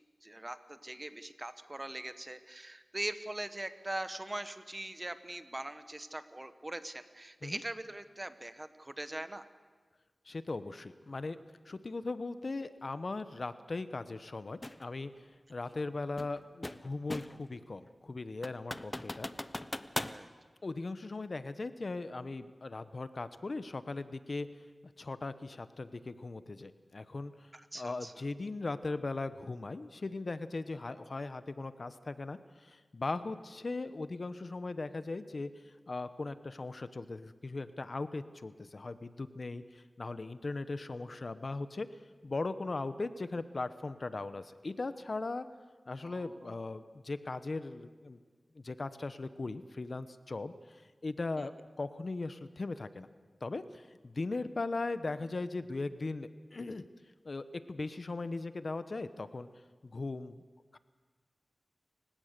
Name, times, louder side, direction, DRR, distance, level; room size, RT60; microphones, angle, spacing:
voice 1, 0.2-9.4 20.0-20.3 27.5-28.1 46.0-46.5 51.4-51.5, right 1 dB, 25° right, 11 dB, 1.4 m, -42 dB
voice 2, 10.3-11.4 11.6-19.3 20.6-24.5 25.0-27.5 27.7-45.5 45.9-48.2 48.5-51.5 51.8-53.1 53.4-56.9 57.2-59.5 59.8-60.4 60.7-60.8, left 3 dB, 55° left, 12 dB, 0.9 m, -39 dB
sound 1, 14.6-14.8 16.2-17.5 17.9-18.0 18.4-20.2, left 1 dB, 25° left, 0.8 m, -39 dB
28.5 x 16.5 x 6.8 m, 1.4 s
wide cardioid pair, 55°, 0 cm